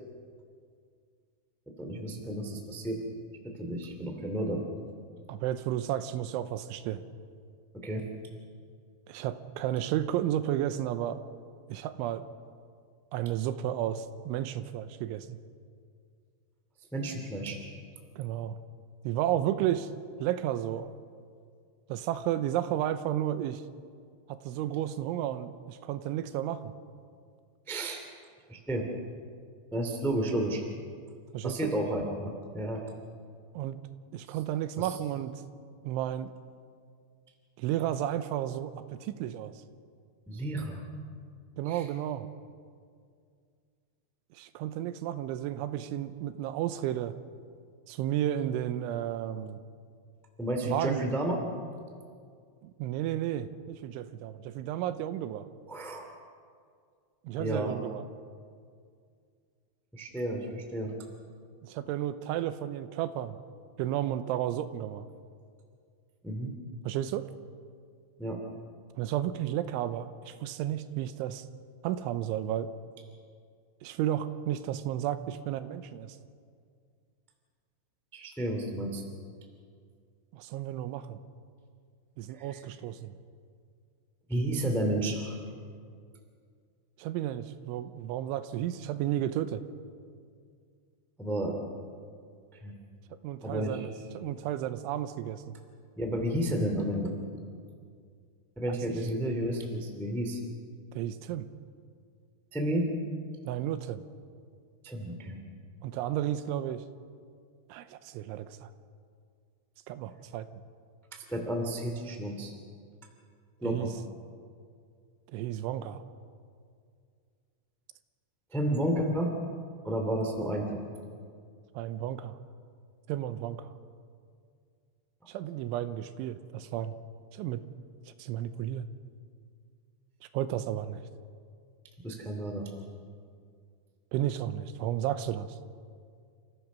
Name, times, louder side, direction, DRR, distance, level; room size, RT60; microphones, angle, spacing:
voice 1, 1.8-3.0 3.4-4.6 7.8-8.0 16.9-17.6 27.7-28.0 28.5-28.9 29.7-30.6 31.4-32.8 34.8-34.9 40.3-40.8 41.7-41.8 50.4-51.4 55.7-56.0 57.4-57.7 59.9-60.9 66.2-66.5 68.2-68.4 78.1-79.0 82.3-82.5 84.3-85.4 91.2-91.5 92.6-92.7 93.4-93.9 96.0-97.1 97.5-97.6 98.5-100.4 102.5-102.9 104.8-105.4 111.1-112.5 113.6-113.9 118.5-119.3 119.8-120.8 132.0-132.7, right 1 dB, 5° left, 3 dB, 0.3 m, -31 dB
voice 2, 5.3-7.0 9.1-11.2 11.7-12.2 13.1-15.4 18.2-18.6 19.0-19.9 20.2-20.9 21.9-23.6 24.3-26.7 31.3-31.7 33.5-33.8 34.1-35.4 35.8-36.3 37.6-39.5 41.6-42.3 44.3-47.1 47.9-49.6 50.7-51.1 52.6-55.5 57.2-58.0 61.6-63.4 63.8-65.0 66.8-67.3 69.0-71.5 71.8-72.7 73.8-76.2 80.3-81.2 82.2-83.1 87.0-89.6 93.2-95.5 100.9-101.5 103.5-104.0 105.8-106.8 107.7-108.7 109.9-110.5 113.6-113.9 115.3-116.0 121.7-122.4 123.1-123.7 125.3-126.9 127.3-127.6 128.2-128.9 130.3-131.0 134.1-135.5, right 12 dB, 85° right, 12 dB, 3.2 m, -32 dB
29.0 x 15.0 x 6.2 m, 2.2 s
omnidirectional pair, 5.5 m